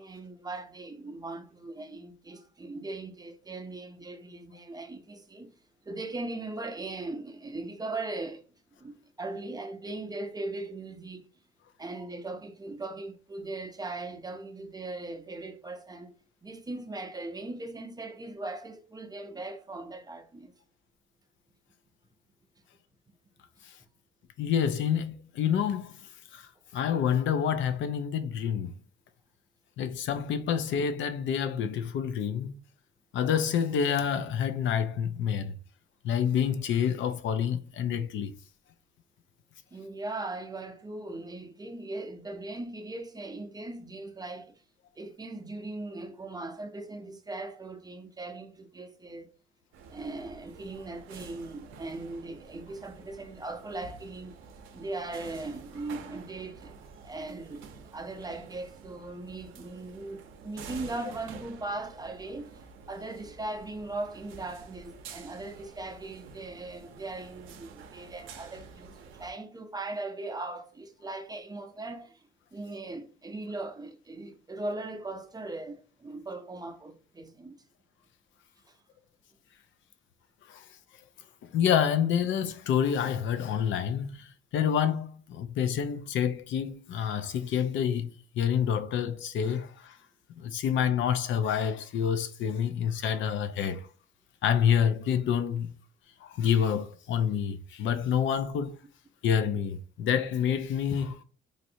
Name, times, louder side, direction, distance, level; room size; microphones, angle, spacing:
voice 1, 0.0-5.5 5.8-8.4 8.8-11.3 11.8-16.1 16.4-20.5 39.7-44.5 45.0-49.3 49.9-54.4 54.7-56.7 57.0-62.6 62.9-72.2 72.5-77.6 78.7-78.8, right 2 dB, 20° right, 0.5 m, -39 dB
voice 2, 24.4-28.7 29.8-32.6 33.1-35.6 36.0-38.3 80.5-80.6 81.4-90.0 90.4-93.9 94.4-95.7 96.2-98.8 99.2-101.2, left 8 dB, 70° left, 0.5 m, -28 dB
sound 1, 49.7-69.3, right 5 dB, 85° right, 0.5 m, -49 dB
3.1 x 2.6 x 2.7 m
cardioid pair, 90°, 20 cm